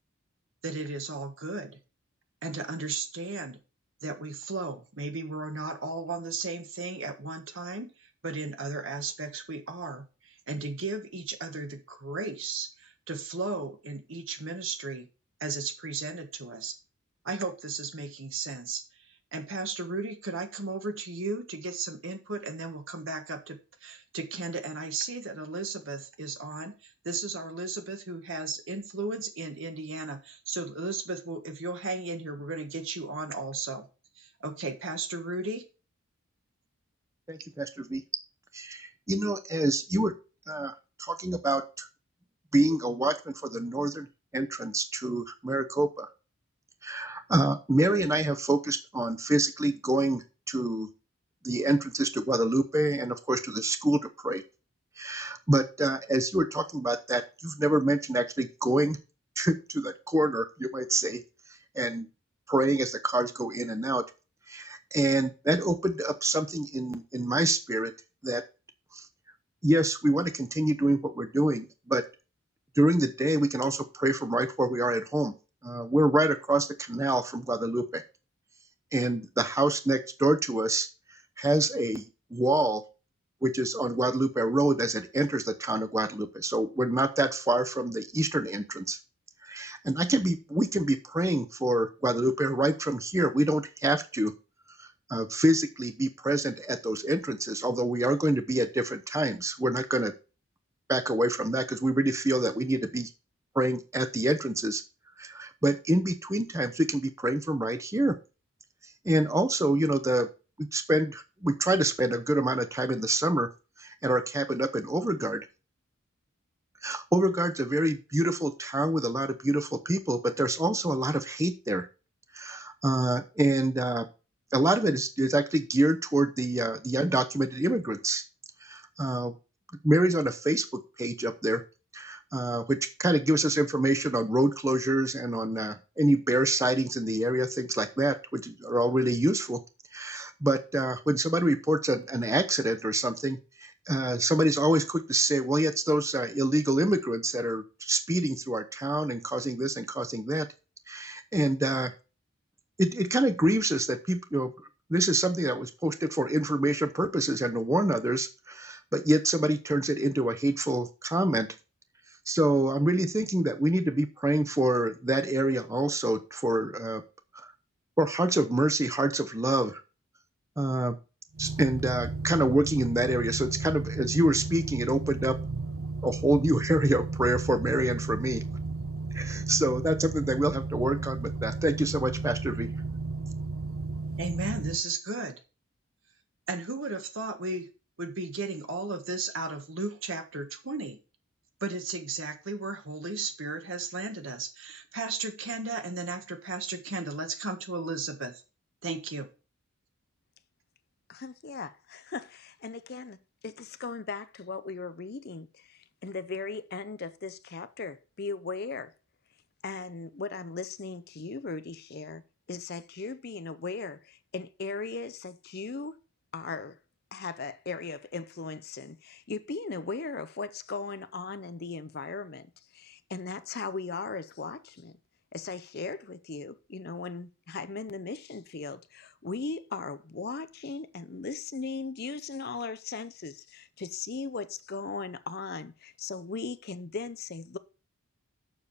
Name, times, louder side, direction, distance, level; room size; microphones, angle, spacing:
voice 1, 0.6-1.8 2.4-3.6 4.0-15.1 15.4-16.7 17.2-33.9 34.2-35.6 184.2-185.4 186.5-187.7 188.0-191.0 191.6-198.4 198.8-199.3, right 3 dB, 70° right, 1.5 m, -35 dB
voice 2, 37.3-38.0 38.5-40.1 40.5-41.9 42.5-44.1 44.3-46.1 46.8-50.9 51.4-54.4 55.0-59.0 59.4-61.2 61.7-62.1 62.5-64.0 64.5-67.9 68.2-68.4 68.9-69.1 69.6-72.0 72.8-75.3 75.6-78.0 78.9-80.9 81.4-82.0 82.3-82.8 83.4-89.0 89.4-94.3 94.8-100.1 100.9-103.1 103.5-104.8 105.2-108.2 109.0-110.3 110.6-113.5 113.8-115.5 116.8-121.9 122.3-124.1 124.5-128.2 128.6-129.4 129.8-131.6 131.9-139.6 139.9-150.5 150.9-151.9 152.8-154.5 154.9-161.5 162.3-167.0 167.3-167.5 168.0-169.8 170.6-171.0 171.4-175.4 176.0-178.4 179.1-182.7, right 1 dB, 15° right, 0.8 m, -26 dB
sound 1, 171.3-184.8, right 3 dB, 85° right, 0.8 m, -34 dB
voice 3, 201.1-208.9 209.6-216.0 216.3-216.8 217.1-225.0 225.3-237.6, left 4 dB, 50° left, 0.6 m, -38 dB
7.0 x 6.7 x 5.5 m
head